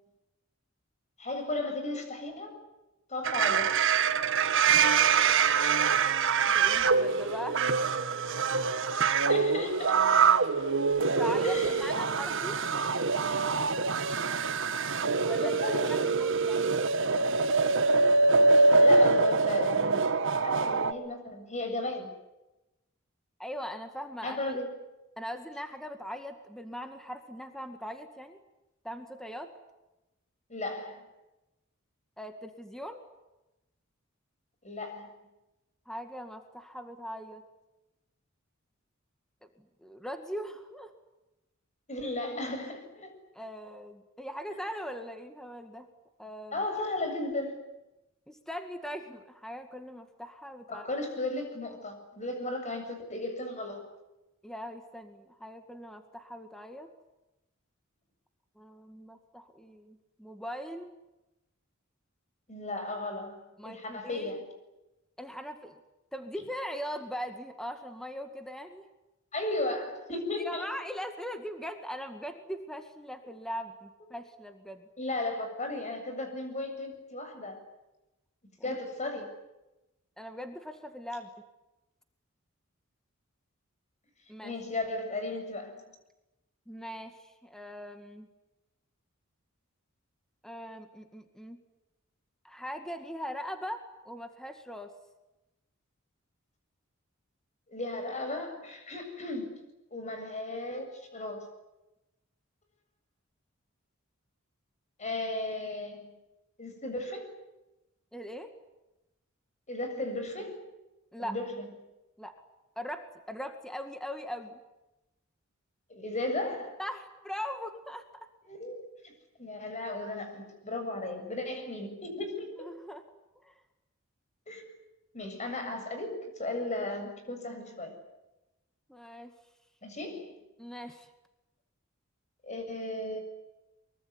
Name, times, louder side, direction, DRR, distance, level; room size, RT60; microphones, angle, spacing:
voice 1, 1.2-2.5 3.1-3.7 9.3-10.0 11.4-12.0 14.0-14.3 15.2-16.0 18.8-20.1 20.4-22.1 24.2-24.7 30.5-31.0 34.6-35.1 41.9-43.1 46.5-47.6 50.7-53.8 62.5-64.5 69.3-70.6 75.0-77.6 78.6-79.3 84.4-86.0 97.7-99.6 99.9-101.5 105.0-106.1 106.6-107.3 109.7-110.5 111.2-111.7 115.9-116.7 118.5-118.8 119.4-122.7 124.5-124.7 125.1-128.0 129.8-130.3 132.4-133.2, left 2 dB, 35° left, 6 dB, 7.4 m, -35 dB
sound 1, 3.2-20.9, right 4 dB, 65° right, 1.8 m, -25 dB
voice 2, 6.5-7.7 9.2-9.4 11.2-12.6 15.2-16.8 23.4-24.4 25.2-28.4 28.8-29.5 32.2-33.1 35.9-37.4 39.4-39.5 39.8-40.9 43.3-45.9 46.2-46.6 48.3-50.9 54.4-56.9 58.6-60.9 63.6-64.4 65.2-65.8 66.1-68.8 70.4-74.9 78.6-78.8 80.2-81.3 84.3-84.5 86.7-88.3 90.4-91.6 92.4-94.9 108.1-108.5 111.1-111.4 112.2-112.4 112.8-114.6 116.8-118.0 122.6-123.0 123.4-123.6 128.9-129.3 130.6-131.1, equal, 5° left, 6 dB, 2.0 m, -40 dB
24.0 x 24.0 x 9.8 m, 0.98 s
head